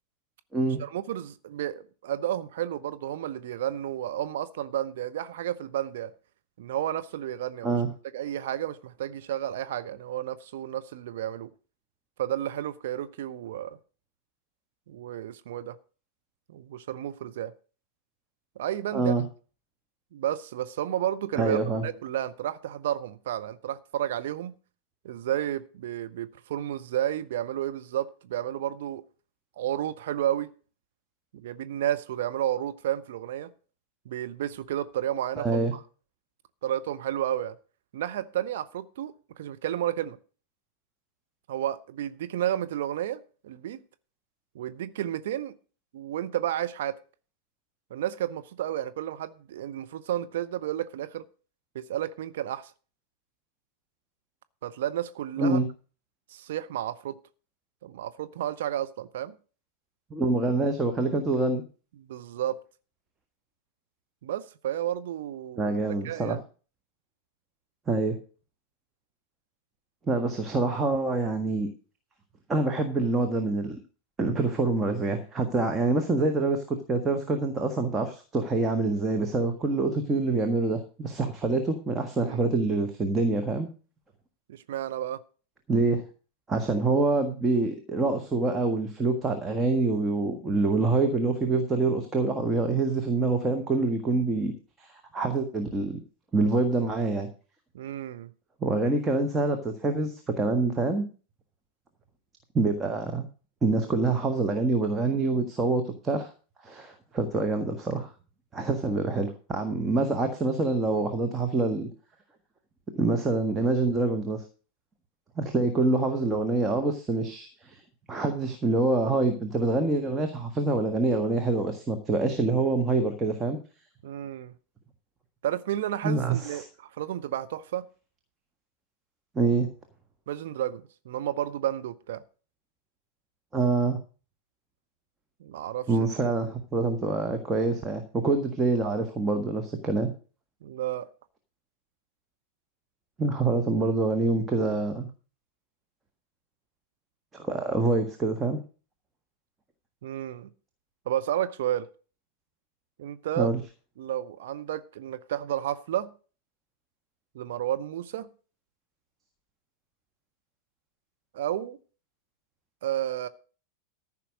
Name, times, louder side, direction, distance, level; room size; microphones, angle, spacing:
voice 1, 0.8-6.1 6.6-7.8 8.1-11.5 12.2-13.7 14.9-15.8 16.5-17.5 18.6-19.1 20.1-24.5 25.0-29.0 29.6-30.5 31.3-33.5 34.1-35.5 35.7-35.8 36.6-37.6 37.9-40.2 41.5-43.8 44.5-45.5 45.9-46.9 47.9-51.2 51.7-52.7 54.6-55.6 56.3-57.2 57.8-59.4 62.1-62.6 64.2-65.8 66.0-66.4 82.3-82.4 84.5-85.2 97.7-98.3 124.0-124.5 125.4-127.8 130.3-132.2 135.4-135.9 136.2-136.3 140.6-141.1 150.0-150.5 151.1-151.9 153.0-153.5 154.0-156.1 157.3-158.3 161.3-161.8 162.8-163.3, right 11 dB, 55° right, 0.7 m, -31 dB
voice 2, 18.9-19.2 21.3-21.8 35.4-35.7 55.4-55.7 60.1-61.6 65.6-66.4 67.9-68.2 70.1-71.7 72.5-73.8 74.2-83.7 85.7-86.0 86.5-94.5 94.8-96.0 96.3-97.3 98.6-101.1 102.5-103.2 103.6-106.3 106.6-108.1 108.5-111.9 112.9-114.4 115.4-117.8 118.1-123.6 126.0-126.6 129.3-129.7 133.5-134.0 135.9-140.1 143.2-145.1 147.3-148.6 153.4-153.6, right 3 dB, 15° right, 1.5 m, -26 dB
14.0 x 5.9 x 6.4 m
figure-of-eight pair, 90°, 0 cm